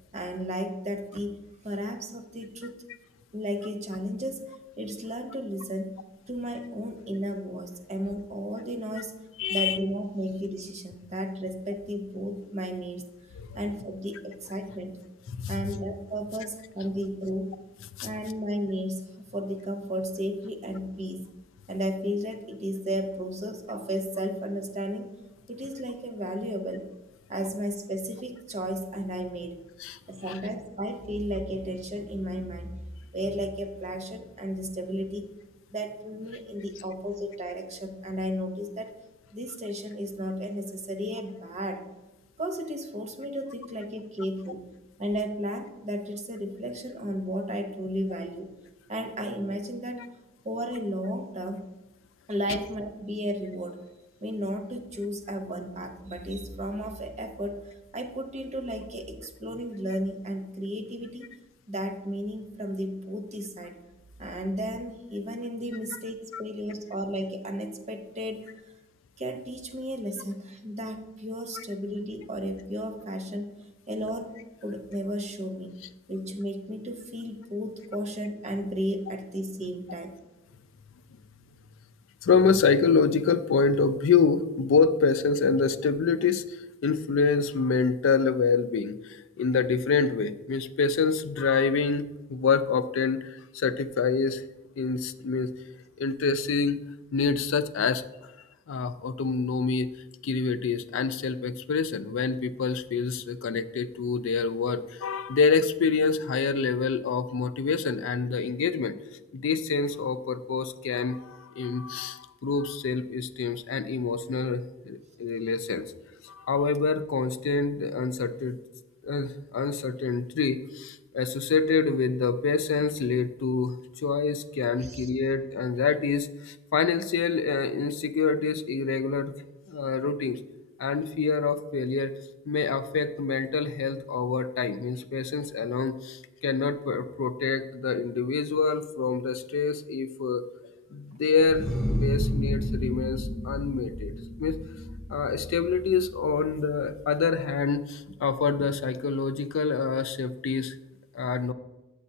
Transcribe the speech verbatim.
and like that the perhaps of the truth like a challenges it's learn to listen to my own inner voice among all the noise that do not make the decision that respect the both my needs and for the excitement and that purpose and the growth and my needs for the comfort safety and peace and I feel that it is a process of a self understanding it is like a valuable as my specific choice and I made. Sometimes I feel like a tension in my mind, where like a passion and the stability that pull me in the opposite direction, and I notice that this tension is not a necessary a bad, because it is forced me to think like a careful, and I plan that it's a reflection on what I truly value, and I imagine that over a long term life might be a reward, me not to choose a one path, but is from of a effort I put into like a exploring learning and creativity that meaning from the both the side. And then even in the mistakes, failures or like unexpected can teach me a lesson that pure stability or a pure passion alone could never show me, which make me to feel both caution and brave at the same time. From a psychological point of view, both patience and the stabilities influence mental well-being in the different way. Means patience driving work often certifies in means interesting needs such as uh, autonomy, creativity, and self-expression. When people feel connected to their work, they experience higher level of motivation and the engagement. This sense of purpose can improve self-esteem and emotional relations. However, constant uncertain- uncertainty associated with the patients lead to choice can create anxieties, financial uh, insecurities, irregular uh, routines, and fear of failure may affect mental health over time. Means patience alone cannot pro- protect the individual from the stress if uh, their base needs remains unmet. Means uh, stabilities, on the other hand, offer the psychological uh, safeties. Uh,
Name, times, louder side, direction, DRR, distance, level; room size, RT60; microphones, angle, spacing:
voice 1, 0.1-1.4 1.6-2.8 3.3-5.9 6.3-9.1 9.5-13.1 13.5-15.0 15.5-17.5 18.0-19.0 19.3-21.2 21.7-25.1 25.5-26.9 27.3-29.6 30.1-32.8 33.1-35.3 35.7-38.9 39.3-41.8 42.4-44.7 45.0-48.5 48.9-50.0 50.4-51.6 52.3-53.8 54.2-57.6 57.9-61.3 61.7-63.8 64.2-68.5 69.2-73.5 73.9-74.3 74.6-75.7 76.1-80.1 124.8-125.1 141.1-141.2, equal, 35° right, 5 dB, 0.8 m, -33 dB
voice 2, 9.4-9.8 13.4-13.5 15.4-15.5 18.0-18.1 29.8-30.0 30.3-30.4 66.3-66.4 71.5-71.6 82.2-94.4 94.8-95.5 96.0-96.8 97.1-98.0 98.7-99.9 100.2-108.9 109.3-115.9 116.2-118.6 119.0-123.8 124.0-129.3 129.7-130.4 130.8-132.1 132.5-140.5 140.9-144.6 145.1-150.8 151.1-151.5, left 5 dB, 65° left, 12 dB, 0.4 m, -26 dB
sound 1, 141.5-147.0, equal, 5° left, 0.6 m, -31 dB
8.2 x 8.2 x 2.7 m, 1.0 s
head